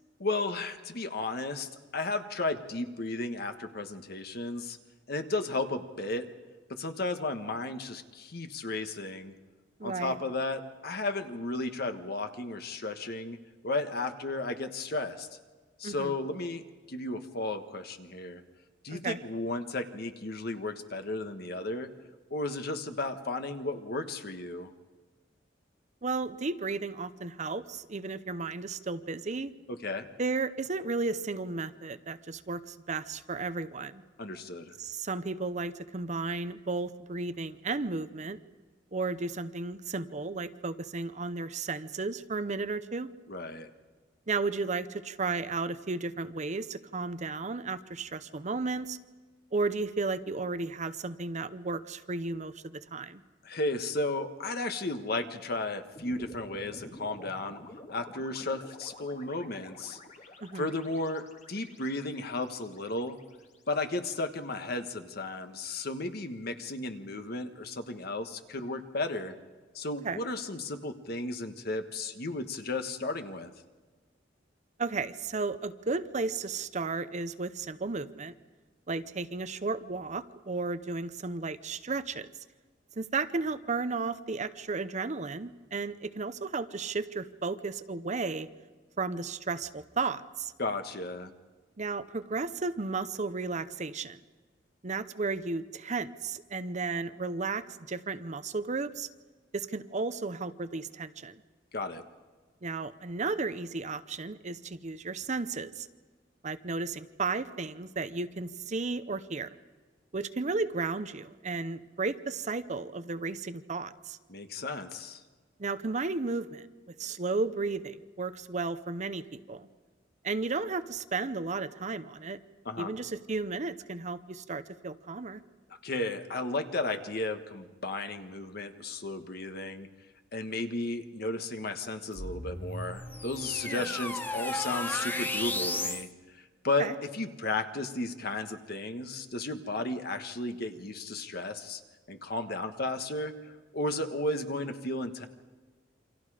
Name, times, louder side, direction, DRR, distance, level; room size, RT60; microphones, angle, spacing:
voice 1, 0.2-4.8 5.1-6.3 6.7-9.3 9.8-13.4 13.6-15.4 15.8-16.6 16.9-18.4 18.8-21.9 22.3-24.7 29.7-30.1 34.2-34.7 43.3-43.7 53.4-57.6 57.9-60.0 60.5-63.2 63.7-69.3 69.7-73.5 90.6-91.3 101.7-102.0 114.3-115.2 122.6-122.9 125.7-129.9 130.3-136.1 136.4-141.8 142.1-145.2, left 2 dB, 55° left, 7 dB, 1.5 m, -34 dB
voice 2, 9.8-10.2 15.8-16.1 18.9-19.2 26.0-29.5 30.2-34.0 34.8-38.4 38.9-43.1 44.3-49.0 49.5-53.2 60.4-60.7 70.0-70.2 74.8-78.3 78.9-82.3 83.0-88.5 89.0-90.5 91.8-94.2 94.8-99.1 99.5-101.4 102.6-105.9 106.4-109.5 110.1-114.2 115.6-116.7 117.0-119.7 120.2-122.4 122.8-125.4 133.6-133.9 136.8-136.9, right 3 dB, 40° right, 12 dB, 0.8 m, -34 dB
sound 1, 56.0-64.3, left 2 dB, 40° left, 1.8 m, -50 dB
sound 2, 132.1-136.1, left 2 dB, 10° left, 0.9 m, -34 dB
28.0 x 25.5 x 5.0 m, 1.3 s
head